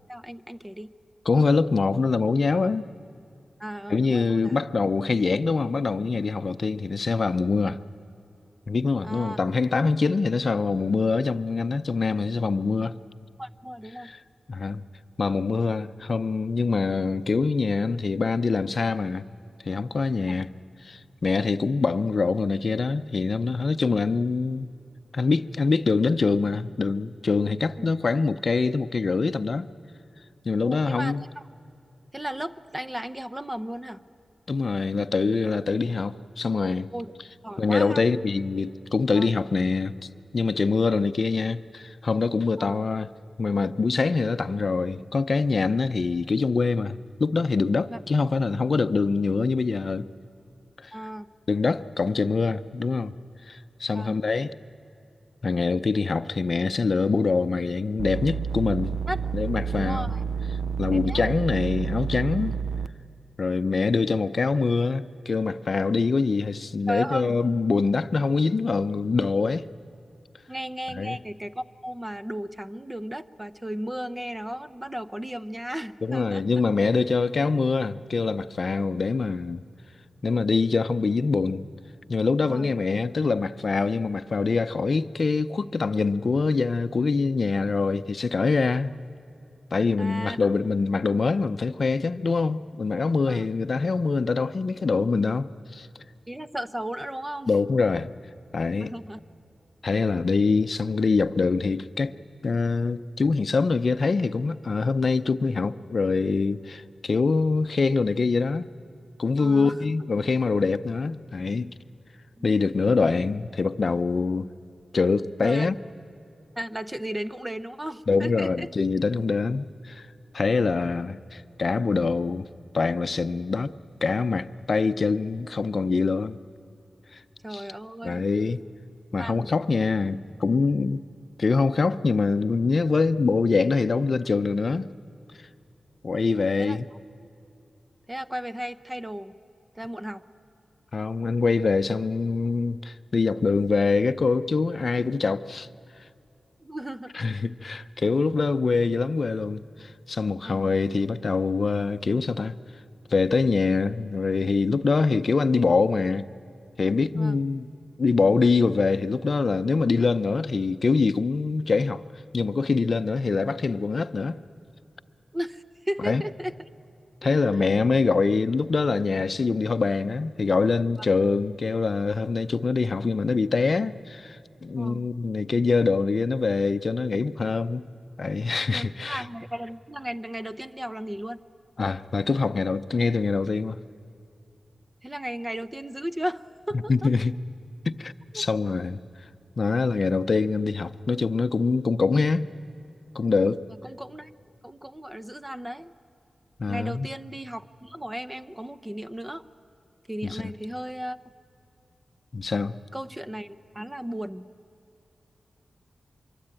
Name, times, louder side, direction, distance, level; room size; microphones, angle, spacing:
voice 1, 0.1-0.9 3.6-4.6 9.0-9.4 13.4-14.1 27.8-27.9 30.6-31.5 32.1-34.0 36.9-37.1 37.4-38.1 39.1-39.3 42.6-42.8 47.9-48.0 50.9-51.3 53.9-54.2 59.1-59.3 59.7-60.2 60.9-61.2 66.9-67.4 70.5-76.4 82.5-82.8 90.0-90.4 93.3-93.5 96.3-97.5 98.8-99.2 109.4-109.9 112.4-112.5 115.4-115.7 116.6-118.7 127.4-128.2 129.2-129.6 136.6-136.8 138.1-139.4 139.7-140.2 146.6-147.1 150.4-150.8 157.1-157.4 165.3-166.5 167.2-167.4 174.8-175.1 178.7-181.4 185.0-187.1 188.3-188.4 193.7-194.3 194.6-195.9 196.7-199.5 200.1-201.2 202.9-204.5, equal, 10° right, 0.6 m, -35 dB
voice 2, 1.3-2.8 3.9-7.8 8.7-13.0 14.0-14.2 14.5-14.8 15.2-19.2 19.7-20.5 20.8-24.7 25.1-29.7 30.5-31.2 34.5-36.9 37.6-39.9 40.3-43.1 43.4-50.1 50.8-51.0 51.5-53.1 53.5-54.5 55.4-59.0 59.3-60.1 60.8-62.5 63.4-69.7 71.0-71.2 76.0-79.6 80.2-81.6 82.1-88.9 89.7-95.9 97.5-98.1 98.5-98.9 99.8-102.1 102.4-108.7 109.2-111.7 112.4-114.5 114.9-115.7 118.1-120.1 120.3-122.5 122.7-123.7 124.0-126.4 127.1-127.2 127.5-127.6 128.0-128.6 129.1-131.0 131.4-134.9 136.0-136.9 140.9-145.7 147.1-152.5 153.1-156.3 156.8-157.7 158.0-162.0 162.3-164.4 166.0-166.2 167.2-177.8 178.2-179.2 181.8-183.8 186.9-187.3 187.8-189.0 189.6-192.5 193.1-193.6 196.6-197.1 200.2-200.4 202.3-202.8, left 4 dB, 50° left, 0.6 m, -24 dB
sound 1, 58.0-62.9, right 6 dB, 65° right, 0.5 m, -30 dB
25.0 x 23.0 x 9.0 m
wide cardioid pair, 130°, 0 cm